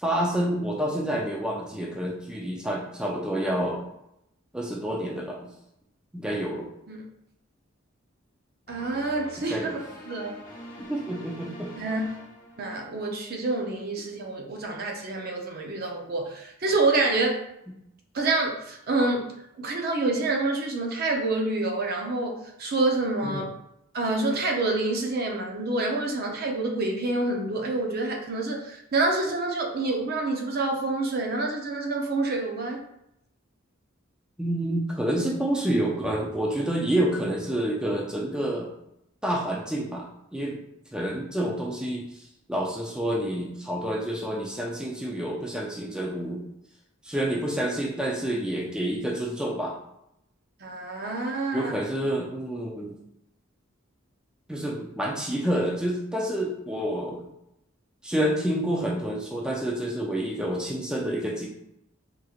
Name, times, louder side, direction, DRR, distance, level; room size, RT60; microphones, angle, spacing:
voice 1, 0.0-3.8 4.5-5.5 6.1-6.7 9.5-9.7 10.9-11.7 23.2-23.4 34.4-38.7 39.2-40.6 40.9-46.4 47.0-49.8 51.5-53.0 54.5-57.3 58.0-61.5, right 1 dB, 5° right, -3 dB, 0.4 m, -28 dB
sound 1, 8.7-13.1, left 1 dB, 45° left, 1.0 m, -45 dB
voice 2, 8.7-9.8 10.1-10.3 11.8-12.0 12.6-17.4 18.1-19.3 19.6-23.5 23.9-32.8 50.6-51.7, right 2 dB, 50° right, 1 dB, 0.6 m, -27 dB
3.8 x 3.0 x 2.4 m, 0.79 s
head